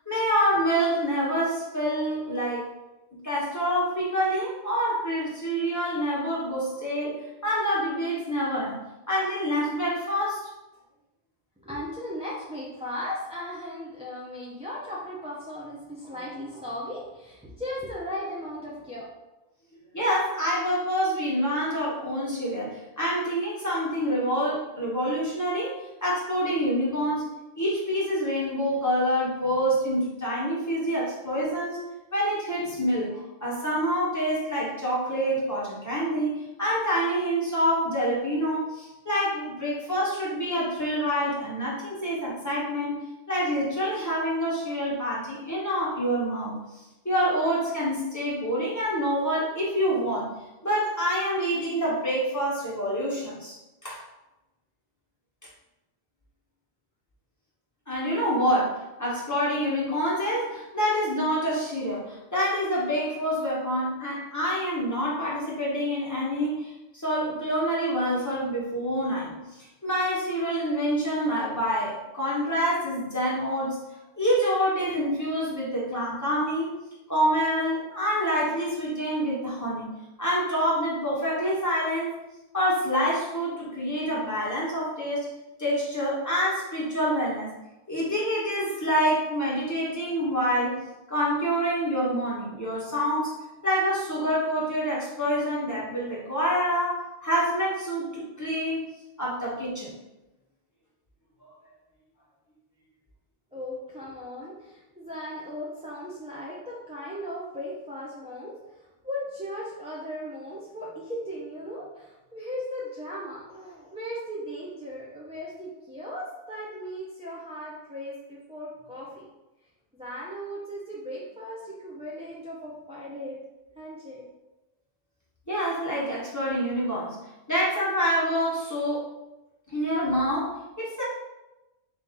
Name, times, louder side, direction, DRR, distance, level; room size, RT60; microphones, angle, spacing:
voice 1, 0.1-2.7 3.2-8.8 9.1-10.5 19.9-25.7 26.0-27.3 27.6-31.8 32.1-43.0 43.3-46.6 47.0-50.3 50.6-53.5 53.8-54.0 57.9-73.8 74.2-76.7 77.1-79.9 80.2-82.1 82.5-85.3 85.6-87.5 87.9-90.8 91.1-93.3 93.6-98.9 99.2-100.0 125.5-127.2 127.5-129.1 129.7-131.0, equal, 15° left, -7 dB, 1.2 m, -27 dB
voice 2, 11.6-19.1 103.5-119.3 119.9-123.4 123.8-124.2, equal, 5° right, -7 dB, 0.5 m, -37 dB
4.3 x 2.8 x 3.7 m, 1.0 s
omnidirectional pair, 1.2 m